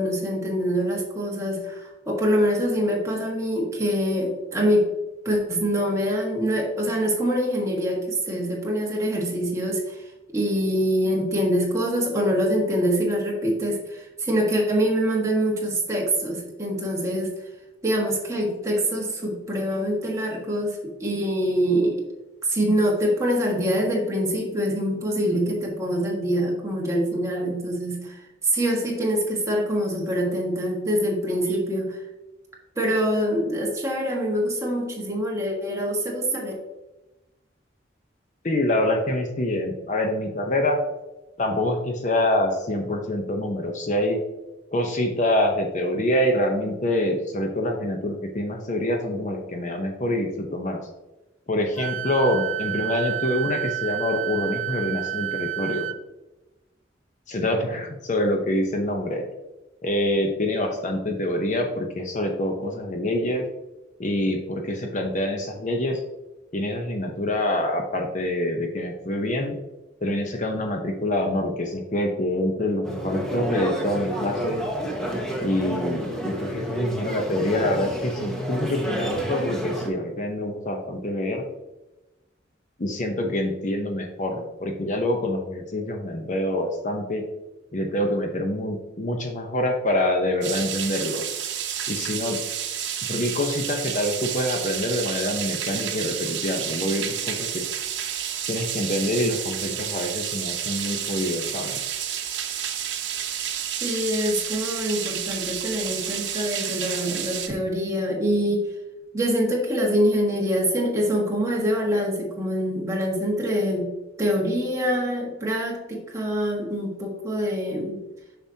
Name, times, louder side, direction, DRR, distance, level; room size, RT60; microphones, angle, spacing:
voice 1, 0.0-4.9 5.2-10.0 10.3-17.4 17.8-22.1 22.5-32.0 32.7-36.5 103.8-108.7 109.1-113.9 114.2-118.0, equal, 15° right, -2 dB, 1.5 m, -25 dB
voice 2, 38.4-40.8 41.4-44.2 44.7-50.8 51.5-55.9 57.3-59.2 59.8-63.4 64.0-66.0 66.5-69.5 70.0-74.6 75.4-81.4 82.8-87.2 87.7-91.4 91.9-92.4 93.1-97.6 98.5-101.8, left 1 dB, 40° left, 3 dB, 0.7 m, -26 dB
Wind instrument woodwind instrument, 51.8-56.0, right 17 dB, 90° right, 0.4 m, -30 dB
sound 1, 72.8-79.9, right 1 dB, 5° left, 1.0 m, -30 dB
sound 2, 90.4-107.5, right 9 dB, 75° right, 0.8 m, -30 dB
6.9 x 6.0 x 2.8 m, 1.0 s
head